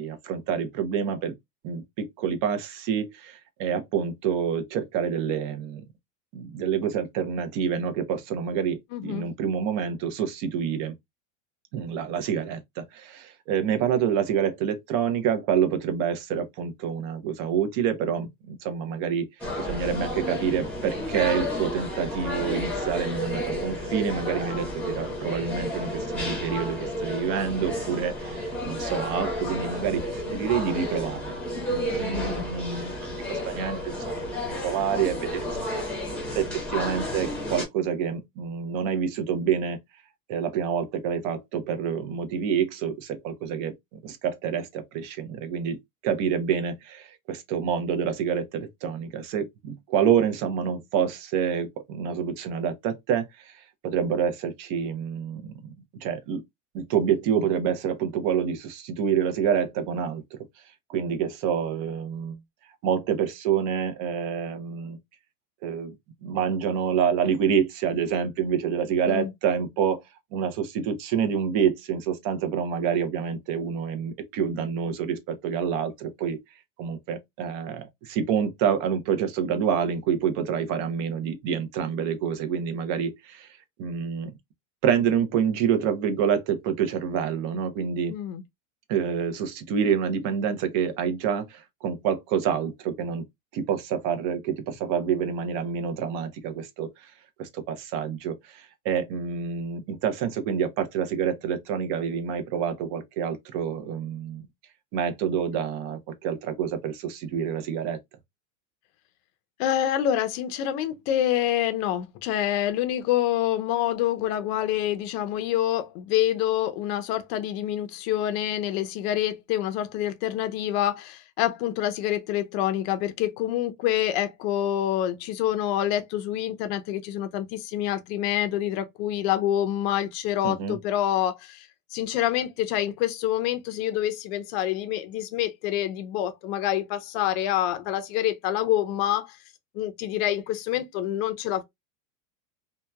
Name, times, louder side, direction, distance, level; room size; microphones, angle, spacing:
voice 1, 0.0-1.3 1.6-5.8 6.3-10.9 11.7-31.3 31.7-35.8 36.3-39.8 40.3-55.7 56.0-56.4 56.7-60.2 60.9-62.4 62.8-65.0 65.6-66.0 66.2-70.0 70.3-76.4 76.8-84.4 84.8-88.1 88.9-93.2 93.5-97.1 97.4-104.4 104.9-108.0 130.4-130.8, right 7 dB, 45° right, 0.7 m, -27 dB
voice 2, 8.9-9.3 32.1-32.4 69.0-69.3 88.1-88.4 109.6-139.4 139.7-141.6, left 12 dB, 50° left, 0.6 m, -27 dB
sound 1, 19.4-37.6, left 1 dB, 5° left, 0.8 m, -31 dB
2.8 x 2.2 x 2.2 m
supercardioid pair, 145°, 41 cm